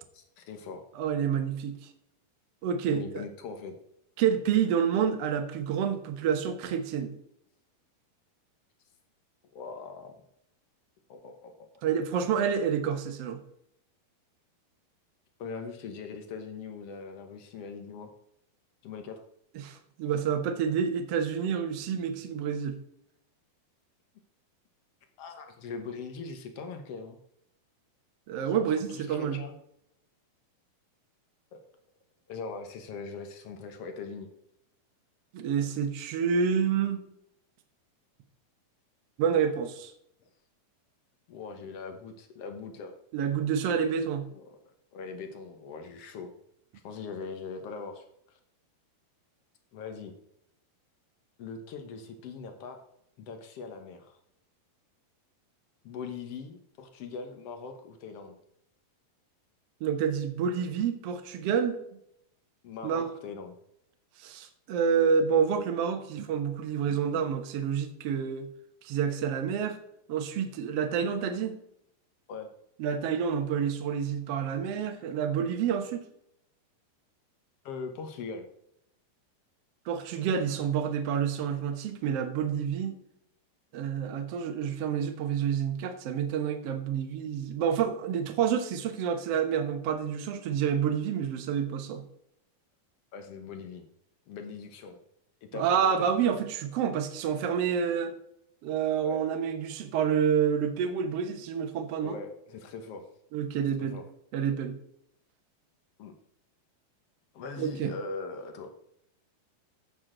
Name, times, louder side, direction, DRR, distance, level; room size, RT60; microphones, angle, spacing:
voice 1, 0.2-0.9 2.9-3.7 9.5-10.2 11.1-11.7 15.4-18.1 18.8-19.2 25.2-27.2 28.4-28.6 28.9-29.6 31.5-31.6 32.3-34.3 41.3-42.9 44.3-44.6 44.9-46.3 46.8-48.4 49.7-50.1 51.4-52.8 53.2-54.2 55.8-58.4 62.6-63.5 72.3-72.5 77.6-78.5 93.1-93.8 94.3-95.0 95.4-96.1 99.0-99.2 102.0-103.1 103.8-104.0 106.0-106.1 107.3-108.7, left 5 dB, 75° left, 5 dB, 1.3 m, -41 dB
voice 2, 0.9-1.8 2.6-3.2 4.2-7.1 11.8-13.4 19.5-22.8 28.3-29.4 35.3-37.0 39.2-39.9 43.1-44.3 59.8-61.8 62.8-63.1 64.2-68.5 68.8-69.8 70.1-71.5 72.8-76.0 79.8-83.0 83.7-92.0 95.5-98.1 98.6-102.2 103.3-104.0 104.3-104.7 107.6-107.9, right 7 dB, 75° right, 7 dB, 1.4 m, -28 dB
15.5 x 6.3 x 3.8 m, 0.75 s
omnidirectional pair, 4.4 m